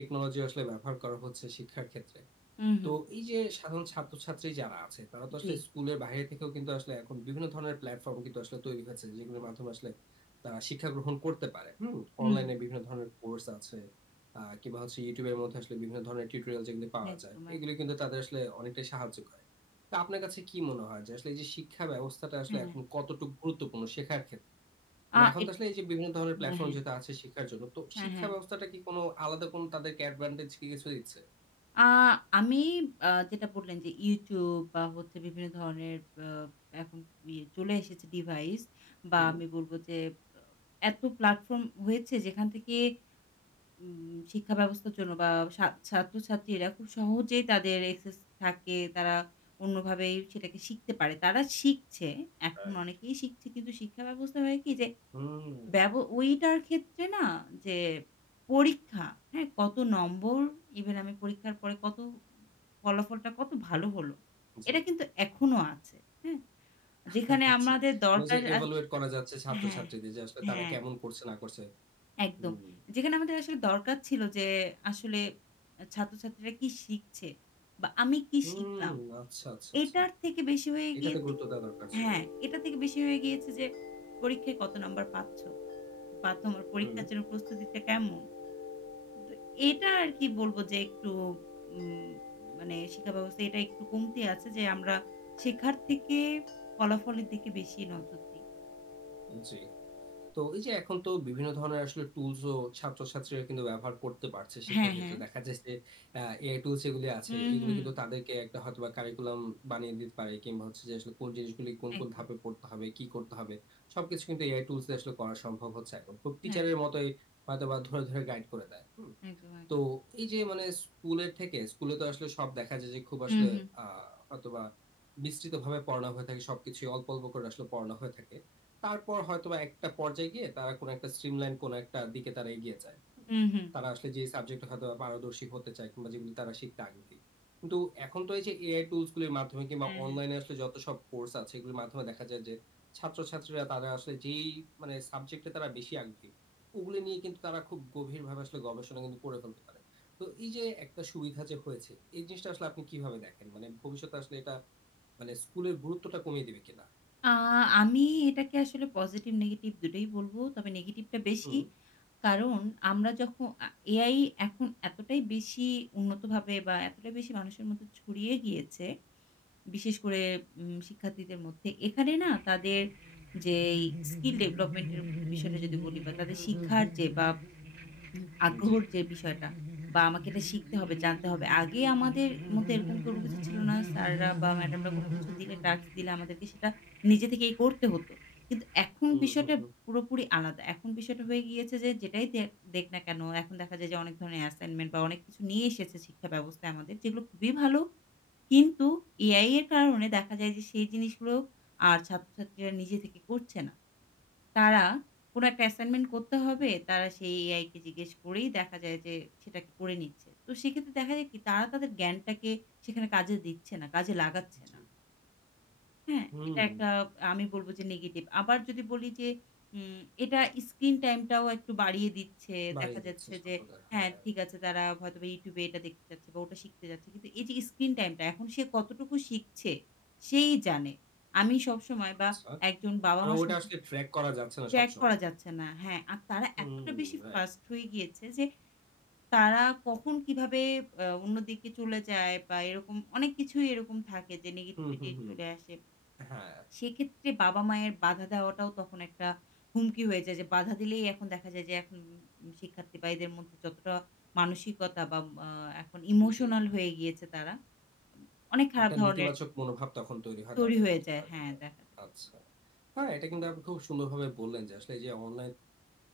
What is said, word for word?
Technology আসলে ব্যবহার করা হচ্ছে শিক্ষার ক্ষেত্রে। হুম, তো হুম। এই যে সাধারণ ছাত্রছাত্রী যারা আছে, তারা তো জি। আসলে স্কুলের বাইরে থেকেও কিন্তু আসলে এখন বিভিন্ন ধরনের প্ল্যাটফর্ম কিন্তু আসলে তৈরি হয়েছে, যেগুলোর মাধ্যমে আসলে তারা শিক্ষা গ্রহণ করতে পারে। হুম? হুম। অনলাইনে বিভিন্ন ধরনের কোর্স আছে। আ কিংবা হচ্ছে YouTube এর মধ্যে আসলে বিভিন্ন ধরনের টিউটোরিয়াল যেগুলো পাওয়া যায়। একদম, এগুলো একদম। কিন্তু তাদের আসলে অনেকটাই সাহায্য করে। তো আপনার কাছে কি মনে হয় যে আসলে এই যে শিক্ষা ব্যবস্থাটা আসলে হ্যাঁ। এখন কতটুকু গুরুত্বপূর্ণ শেখার ক্ষেত্রে? আ মানে এখন তো এট আসলে এই যে বিভিন্ন ধরনের হ্যাঁ, প্ল্যাটফর্ম হ্যাঁ। যেহেতু আছে শিক্ষার জন্য, তো হ্যাঁ, শিক্ষা হ্যাঁ। ব্যবস্থাটা কি কোনো আলাদা কোনো তাদেরকে অ্যাডভান্টেজ কি কিছু দিচ্ছে? আ আমি আ যেটা বললেন যে YouTube বা হচ্ছে বিভিন্ন ধরনের আ এখন ইয়ে চলে এসেছে ডিভাইস বা হুম, আমি বলব যে আ এত প্ল্যাটফর্ম হয়েছে যেখান থেকে উম শিক্ষা ব্যবস্থার জন্য বা সা ছাত্রছাত্রীরা খুব সহজেই তাদের অ্যাক্সেস থাকে। তারা অন্যভাবেই সেটাকে শিখতে পারে। তারা শিখছে, এখন রাইট। অনেকেই শিখছে কিন্তু শিক্ষা ব্যবস্থা হয় কি যে হুম, ব্যব ওইটার ক্ষেত্রে না যে পরীক্ষা, হ্যাঁ? কত নম্বর, ইভেন আমি পরীক্ষার পরে কত ফলাফলটা কত ভালো হলো। জি। এটা কিন্তু এখনো আছে, হ্যাঁ? যেখানে আচ্ছা। আমাদের মানে যে দরকার আস এভালুয়েট করা যাচ্ছে হ্যাঁ, ছাত্রছাত্রীদের যে আসলে তারা হ্যাঁ। কেমন করছে না করছে। একদম। হুম, যেখানে আমাদের আসলে দরকার ছিল যে আসলে আ ছাত্রছাত্রীরা কি শিখছে বা আমি কি হুম, শিখলাম? আচ্ছা, আচ্ছা, আচ্ছা। এটার থেকে বেশি হয়ে এটাতে গিয়েছে গুরুত্ব দেওয়া দরকার ছিল। হ্যাঁ, এটা থেকে বেশি হয়ে গিয়েছে যে পরীক্ষায় কত নাম্বার পাচ্ছ? বা তোমার হুম, পরীক্ষার জন্য প্রস্তুতিটা কেমন? তো এটা আরকি বলব যে একটু উম মানে শিক্ষা ব্যবস্থায় এটা একটু কমতি আছে যে আমরা শেখার থেকে ফলাফলের দিকে বেশি নজর দিই। জি। তো এই যে এখন তো বিভিন্ন ধরনের আসলে টুলস ও ছাত্রছাত্রীরা কিন্তু ব্যবহার করতে পারছে শিক্ষার হ্যাঁ, ক্ষেত্রে। হ্যাঁ। দেখা যায় যে আ এআই টুলস যেগুলি আছে, হুম, এগুলো হুম। কিন্তু তাদেরকে একটা হয়তোবা কারিকুলাম বানিয়ে দিতে পারে, কিংবা হচ্ছে যে আসলে কোন জিনিসগুলি কোন, কোন একদম। ধাপে পড়তে হবে, কি করতে হবে। সবকিছু কিন্তু এআই টুলস দিয়ে আসলে করা সম্ভব হচ্ছে এখন। খুব হ্যাঁ, টিচারের মতোই হয়তোবা ধরে, ধরে গাইড করে দেয়। হুম? একদম, তো একদম। এই যে মানে স্কুলের থেকে, স্কুলে তো আসলে সব দেখা যায় যে খুব হুম, আসলে হুম। আ হয়তোবা বিস্তৃতভাবে পড়ানো হয়ে থাকে। সবকিছুই অল্প, অল্প করে আসলে পড়ানো হয়ে থাকে। তারপর হয়তোবা একটা পর্যায়ে গিয়ে তারা কোন একটা স্ট্রিমলাইন কোন একটা দিকে তারা এগিয়ে যায়। হুম, হুম। তারা আসলে যে সাবজেক্টে হয়তোবা পারদর্শী হতে চায়, কিংবা যেগুলো তারা শিখতে আগ্রহী। কিন্তু এখন তো এই যে এআই টুলস গুলির মাধ্যমে কিংবা হ্যাঁ, হ্যাঁ। অনলাইনে আসলে যত সব কোর্স আছে, এগুলোর মাধ্যমে দেখা যায় যে ছাত্রছাত্রীরা তারা আসলে যেই মানে সাবজেক্টে তারা বেশি আগ্রহী, ওগুলো নিয়ে কিন্তু তারা খুব গভীরভাবে আসলে গবেষণা কিন্তু করে ফেলতে পারে। তো এই যে একটা সুবিধা যে হয়েছে, এই জিনিসটা আসলে আপনি কিভাবে দেখেন? মানে ভবিষ্যতে আসলে এটা মানে স্কুলের গুরুত্বটা কমিয়ে দিবে কিনা? আ আমি এটাকে আসলে পজিটিভ নেগেটিভ দুটোই বলব। তবে নেগেটিভটা বেশি। হুম, কারণ আমরা যখন আ এআই এখন এতটাই বেশি উন্নতভাবে বা এতটাই বেশি মানুষের মধ্যে ছড়িয়ে গিয়েছে, বিশেষ করে উম শিক্ষার্থীদের মধ্যে। এখানে না তাদের যেই স্কিল ডেভেলপমেন্ট এর বিষয়টা যদি বলি বা তাদের শিখার যে বা উম জি। আগ্রহর যে বিষয়টা বা আমাকে এটা শিখতে হবে, জানতে হবে। আগে আমাদের মধ্যে এরকম কোনো কিছু ছিল না। স্যাররা বা ম্যাডামরা কোনো কিছু দিলে, টাস্ক দিলে আমাদেরকে সেটা নিজে থেকেই করতে হতো। কিন্তু এখন হুম, হুম, বিষয়টা হুম। পুরোপুরি আলাদা। এখন বিষয়টা হয়ে গিয়েছে যে যেটাই দেখ দেখ না কেন, এখন দেখা যায় যে অনেক ধরনের অ্যাসাইনমেন্ট বা অনেক কিছু নিয়ে এসেছে শিক্ষা ব্যবস্থায় আমাদের, যেগুলো খুবই ভালো। কিন্তু এআই এর কারণে দেখা যায় যে সেই জিনিসগুলো আর ছাত্রছাত্রীরা নিজে থেকে করছে না। তারা কোনো একটা অ্যাসাইনমেন্ট করতে হবে, তারা সেই এআই কে জিজ্ঞেস করেই দেখা যায় যে সেটাকে করে নিচ্ছে। তো সেক্ষেত্রে দেখা যায় কি তারা তাদের জ্ঞানটাকে সেখানে কাজে দিচ্ছে না, কাজে লাগাচ্ছে জি। না। হ্যাঁ? এটা হুম, একটা আমি বলব যে নেগেটিভ। আবার যদি বলি যে উম এটা স্ক্রিন টাইমটাও একটু বাড়িয়ে দিচ্ছে। দেখা বাড়িয়ে দিচ্ছে যাচ্ছে যে ছাত্রদের। হ্যাঁ, হ্যাঁ। ঠিক আছে তারা হয়তোবা YouTube এ এটা দেখতে চাচ্ছে বা ওটা শিখতে যাচ্ছে। কিন্তু এই যে স্ক্রিন টাইমটা এখন সে কতটুকু শিখছে সেই জানে। আমি সবসময় বা আচ্ছা। একজন মানে বাবা-মা ওটা সব আসলে ট্র্যাক করা যাচ্ছে না ট্র্যাক করা সবসময়। যাচ্ছে না। হ্যাঁ, আর তারা এতটা হুম, বেশি রাইট। ফাস্ট হয়ে গিয়েছে যে তারা কখন কিভাবে আ অন্যদিকে চলে যায় বা এরকম অনেক কিছুই এরকম থাকে যে হুম, নেগেটিভিটি হুম, হুম। চলে আসে। হ্যাঁ। সেক্ষেত্রে বাবা-মায়ের বাধা দেওয়াটাও তখন একটা হুমকি হয়ে যায় যে বাধা দিলেই এখন দেখা যায় যে এখন উম শিক্ষার্থী বা এদের মধ্যে যতটা মানসিকতা বা আ এখন জি। ইমোশনাল হয়ে গিয়েছে তারা। উম অনেক খারাপ একটা ধরনের নেতিবাচক মনোভাব তখন তৈরি হয় তৈরি তাদের হয়ে মধ্যে যায়। হ্যাঁ, হয়তোবা। দেখা যায়। আচ্ছা। হ্যাঁ, এটা কিন্তু আপনি খুব সুন্দরভাবে বললেন যে আসলে এই যে অনলাইন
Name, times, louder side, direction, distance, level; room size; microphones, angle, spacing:
voice 1, 0.0-2.2 2.8-9.9 10.4-13.9 14.3-19.2 19.9-24.4 25.1-31.3 39.2-39.4 52.6-52.8 55.1-55.7 64.6-64.8 67.1-67.4 68.1-71.7 72.4-72.8 78.4-79.8 80.9-82.2 86.8-87.1 99.3-99.7 100.3-117.2 117.5-119.1 119.7-124.7 125.2-128.4 128.8-133.0 133.7-137.0 137.6-142.6 142.9-146.1 146.7-149.5 150.2-154.6 155.2-156.9 161.4-161.7 178.5-178.8 189.1-189.7 216.3-216.8 222.7-223.4 223.7-224.2 232.3-232.6 233.2-235.2 236.6-237.4 244.8-245.3 246.2-246.6 256.2-256.5 258.9-261.6 262.0-262.4 263.0-265.5, right 2 dB, 30° right, 0.4 m, -38 dB
voice 2, 2.6-2.9 5.4-5.6 12.2-12.5 17.0-17.6 22.5-22.7 25.1-25.3 26.4-26.7 28.0-28.3 31.7-38.6 39.0-40.1 40.8-42.9 43.8-48.1 48.4-49.2 49.6-50.3 50.5-51.7 52.0-53.3 53.6-54.9 55.7-58.0 58.5-62.2 62.8-64.1 64.7-65.8 66.2-66.4 67.1-68.6 69.5-69.9 70.4-70.8 72.2-72.5 72.9-75.3 75.9-76.1 76.4-77.3 77.8-78.5 78.8-79.0 79.7-81.2 81.9-82.3 82.5-83.7 84.2-85.2 86.2-88.3 89.6-91.4 91.7-92.2 92.5-93.7 93.9-95.0 95.4-96.4 96.8-98.0 104.7-105.2 107.3-107.9 111.9-112.0 116.4-116.6 119.2-119.7 123.3-123.7 133.3-133.7 139.9-140.1 157.2-161.6 162.2-164.7 165.1-167.8 168.1-168.9 169.7-172.9 173.3-173.9 174.2-177.3 178.1-179.5 179.9-186.7 187.0-188.0 188.5-189.6 189.9-197.9 198.5-201.4 201.8-202.2 202.6-203.0 203.3-203.7 204.6-205.0 205.3-209.3 209.8-210.1 210.5-212.6 213.0-214.4 216.1-216.3 216.6-219.3 219.7-222.8 223.0-223.6 223.9-225.8 226.3-229.8 230.2-231.0 231.3-232.3 232.6-233.4 234.7-238.5 239.3-244.7 245.0-245.8 246.7-246.9 247.2-249.3 249.7-252.5 253.0-253.5 253.8-254.0 254.3-257.6 258.2-258.3 258.5-259.3 260.6-261.7, left 4 dB, 40° left, 0.3 m, -31 dB
sound 1, 81.1-100.3, left 5 dB, 55° left, 0.7 m, -45 dB
sound 2, 172.2-188.9, equal, 55° right, 0.9 m, -40 dB
5.6 x 2.1 x 2.5 m
head